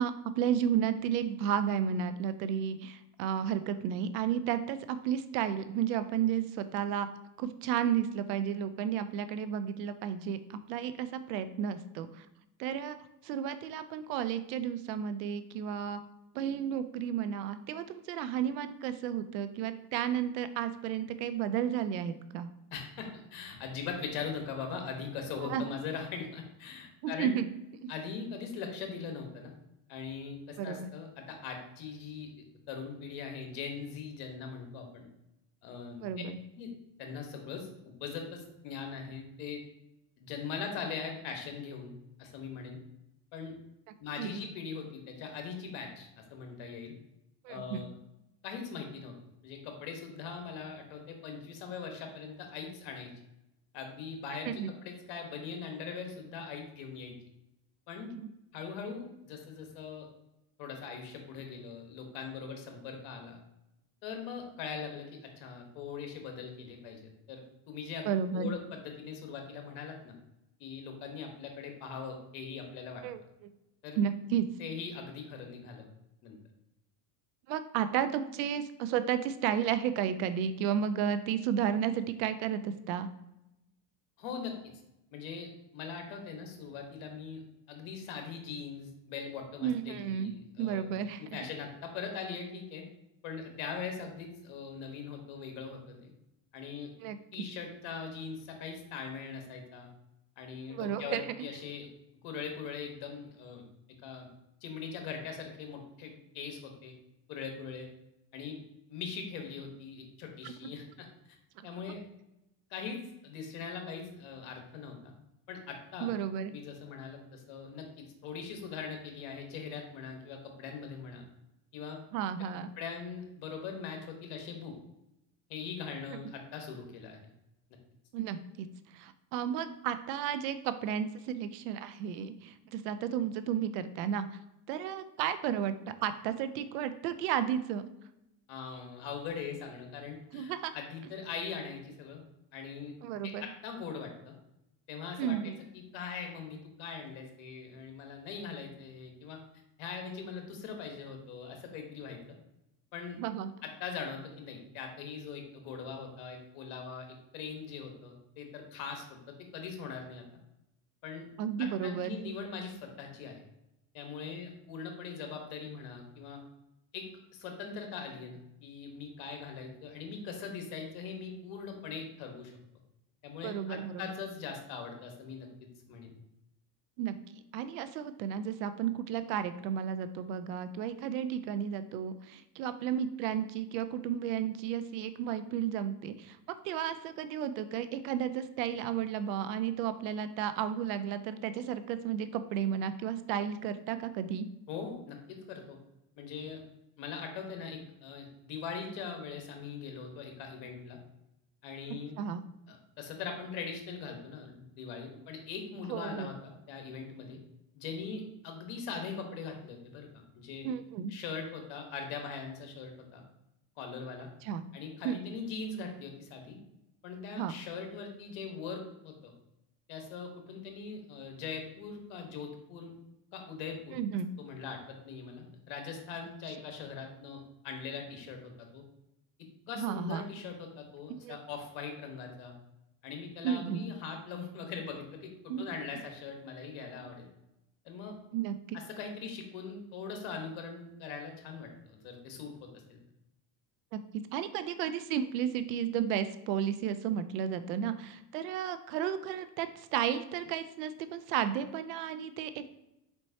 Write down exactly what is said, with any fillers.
हां, आपल्या जीवनातील एक भाग आहे म्हणायला तरी अ, हरकत नाही आणि त्यातच आपली स्टाईल म्हणजे आपण जे स्वतःला खूप छान दिसलं पाहिजे, लोकांनी आपल्याकडे बघितलं पाहिजे, आपला एक असा प्रयत्न असतो. तर अ, सुरुवातीला आपण कॉलेजच्या दिवसामध्ये किंवा पहिली नोकरी म्हणा, तेव्हा तुमचं राहणीमान कसं होतं? किंवा त्यानंतर आजपर्यंत काही बदल झाले आहेत का? अजिबात विचारू नका बाबा, आधी कसं होतं माझं राहणीमान. कारण आधी कधीच लक्ष दिलं नव्हतं ना आणि कसं बरोबर. असतं, आता आजची जी तरुण पिढी आहे, जेन झी ज्यांना म्हणतो आपण, अ, बरोबर. ते त्यांना सगळंच उपजतच ज्ञान आहे. ते जन्मालाच आले आहेत फॅशन घेऊन, असं मी म्हणेन. पण माझी नक्कीच. जी पिढी होती, त्याच्या आधीची बॅच असं म्हणता येईल. अ, हं, हं. काहीच माहिती नव्हतं. म्हणजे कपडेसुद्धा मला आठवतंय पंचविसाव्या वर्षापर्यंत आईच आणायची. अगदी हं, बाहेरचे हं. कपडेच काय बनियन अंडरवेअरसुद्धा आईच घेऊन यायची. पण हळू-हळू जसं-जसं थोडंसं आयुष्य पुढे गेलं, लोकांबरोबर संपर्क आला, तर मग कळायला लागलं, की अच्छा थोडेसे बदल केले पाहिजेत. तर तुम्ही जे आता बरोबर. गोड पद्धतीने सुरुवातीला म्हणालात ना, की लोकांनी आपल्याकडे पाहावं हेही आपल्याला हं, वाटतं. हं. तर नक्कीच. तेही अगदी खरं निघालं नंतर. मग आता तुमची स स्वतःची स्टाईल आहे का एखादी? किंवा मग अ, ती सुधारण्यासाठी काय करत असता? हो, नक्कीच. म्हणजे मला आठवतंय ना, सुरुवातीला मी अगदी साधी जीन्स, बेल बॉटम हं, हं. असलेली अ, बरोबर. ती फॅशन आत्ता परत आली आहे ठीक आहे. पण त्यावेळेस अगदीच अ, नवीन होतं, वेगळं होतं ते. आणि नक्कीच. टी-शर्टचा, जीन्सचा काहीच ताळमेळ नसायचा आणि बरोबर. डोक्यावरती असे कुरळे-कुरळे एकदम अ, एका चिमणीच्या घरट्यासारखे मोठे केस होते, कुरळे-कुरळे आणि मिशी ठेवली होती एक छोटीशी. त्यामुळे काहीच दिसण्याला काहीच अ, अर्थ नव्हता. पण आत्ता बरोबर. तुम्ही जसं म्हणालात तसं नक्कीच थोडीशी सुधारणा केली आहे चेहऱ्यात म्हणा किंवा कपड्यांमध्ये म्हणा किंवा हां, त्या हां. कपड्यांबरोबर मॅच होतील असे बूट हेही घालणं आत्ता सुरू केलं आहे. नक्कीच. नक्कीच. अ, मग आता जे कपड्यांचं सिलेक्शन आहे, जसं आता तुमचं तुम्ही करता ना, तर अ, काय बरं वाटतं? आत्ताचं ठीक वाटतं की आधीचं? अ, अवघड आहे हे सांगणं कारण आधी तर आई आणायची सगळं आणि ते बरोबर. आत्ता गोड वाटतं. तेव्हा असं हं, हं. वाटायचं, की "काय मम्मी तू काय आणलंयस हे? आणि मला नाही घालायचं हे" किंवा "ह्याऐवजी मला दुसरं पाहिजे होतं." असं काहीतरी व्हायचं. पण हां, हां. आत्ता जाणवतं, की नाही त्यातही जो एक गोडवा होता, एक ओलावा, एक प्रेम जे होतं, ते तर खास होतं. ते कधीच होणार नाही आता. पण अगदी आत्ताची बरोबर. निवड माझी स्वतःची आहे. त्यामुळे पूर्णपणे जबाबदारी म्हणा किंवा एक स्वतंत्रता आली आहे ना, की मी काय घालायचं आणि मी कसं दिसायचं हे मी पूर्णपणे ठरवू शकतो. त्यामुळे बरोबर, बरोबर. आत्ताचंच जास्त आवडतं असं मी नक्कीच म्हणेन. नक्की. आणि असं होतं ना, जसं आपण कुठल्या कार्यक्रमाला जातो बघा किंवा एखाद्या ठिकाणी जातो किंवा आपल्या मित्रांची किंवा कुटुंबियांची अशी एक मैफिल जमते. मग तेव्हा असं कधी होतं का एखाद्याचा स्टाईल आवडला बा आणि तो आपल्याला आता आवडू लागला, तर त्याच्यासारखंच म्हणजे कपडे म्हणा किंवा स्टाईल करता का कधी? हो, नक्कीच करतो. म्हणजे मला आठवतंय ना, एक अ, दिवाळीच्या वेळेस आम्ही गेलो होतो एका इव्हेंटला आणि अच्छा. अ, तसं तर आपण ट्रेडिशनल घालतो ना दिवाळीत. पण एक मुलगा हो, आला हो. होता त्या इव्हेंटमध्ये, ज्यानी अगदी साधे कपडे घातले होते बरं का. म्हणजे हं, हं. शर्ट होता, अर्ध्या बाह्यांचा शर्ट होता, कॉलरवाला अच्छा. आणि हं, खाली हं. त्यांनी जीन्स घातली होती साधी. पण त्या हां. शर्टवरती जे वर्क होतं, ते असं कुठून त्यांनी अ, जयपूर का जोधपूर का उदयपूर हं, हं. असं तो म्हटला आठवत नाहीये मला. राजस्थानच्या एका शहरातनं आणलेला टी-शर्ट होता तो. इतका हां, सुंदर हां. टी-शर्ट होता तो हं, असा ऑफ व्हाईट रंगाचा आणि मी त्याला हं, हं. अगदी हात लावून वगैरे बघितलं, की "कुठून आणलायस हा शर्ट? मलाही घ्यायला आवडेल." तर मग नक्कीच. असं काहीतरी शिकून थोडंसं अनुकरण करायला छान वाटतं, जर ते सूट होत असेल तर. नक्कीच. आणि कधी-कधी simplicity is the best policy असं म्हटलं जातं ना. तर अ, खरोखर त्यात स्टाईल तर काहीच नसते, पण साधेपणा आणि ते एक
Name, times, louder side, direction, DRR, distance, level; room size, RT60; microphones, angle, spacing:
voice 1, 0.0-7.1 7.4-12.3 12.6-13.0 13.2-16.0 16.3-22.5 25.4-25.6 27.0-27.4 30.6-30.9 36.0-36.4 44.2-44.3 47.4-47.8 54.5-54.7 68.1-68.5 73.0-73.5 74.0-74.5 77.5-83.1 89.6-91.2 97.0-97.2 100.7-101.3 110.4-110.5 116.0-116.5 122.1-122.7 128.1-128.7 128.9-134.3 134.7-135.7 136.0-137.9 140.3-140.7 143.0-143.4 145.2-145.6 153.2-153.5 161.4-162.2 173.4-174.0 177.0-186.4 186.6-194.5 202.2-202.4 205.9-206.3 210.6-211.1 214.4-214.7 215.0-215.2 217.4-217.5 223.9-224.3 229.7-230.2 231.1-231.4 233.4-233.8 235.5-235.7 237.0-237.1 238.3-238.8 243.9-244.0 244.3-252.7, right 9 dB, 85° right, 12 dB, 0.6 m, -33 dB
voice 2, 22.7-27.4 27.9-29.5 29.9-32.3 32.7-35.1 35.6-36.0 36.5-36.7 37.0-37.7 38.0-39.6 40.2-41.9 42.2-42.8 43.3-43.5 44.0-46.9 47.5-47.9 48.4-49.1 49.4-53.1 53.7-57.1 57.9-58.1 58.5-60.1 60.6-63.4 64.0-67.0 67.3-70.1 70.6-73.0 73.8-74.0 74.6-75.9 76.2-76.4 84.2-84.6 85.1-87.4 87.7-90.9 91.2-92.8 93.2-96.1 96.5-96.9 97.3-99.9 100.4-101.9 102.2-103.6 104.0-104.3 104.6-106.9 107.3-107.9 108.3-108.6 108.9-111.4 111.6-112.0 112.7-115.1 115.5-116.1 116.5-121.2 121.7-122.0 122.8-124.7 125.5-127.2 138.5-142.2 142.5-142.9 143.2-144.3 144.9-149.4 149.8-152.2 152.9-153.2 153.6-160.2 161.0-161.3 161.6-163.4 163.9-166.4 166.9-172.5 173.2-176.2 194.7-195.8 196.2-196.6 197.0-201.0 201.6-202.2 202.7-207.4 207.7-210.1 210.3-210.7 211.1-213.2 213.8-214.3 214.7-216.6 217.0-219.3 219.9-222.9 223.3-224.0 224.4-228.8 229.7-232.5 233.0-237.3 237.8-238.2 238.7-243.0, left 6 dB, 70° left, 4 dB, 1.2 m, -41 dB
4.4 x 4.4 x 2.7 m, 0.87 s
supercardioid pair, 115°, 48 cm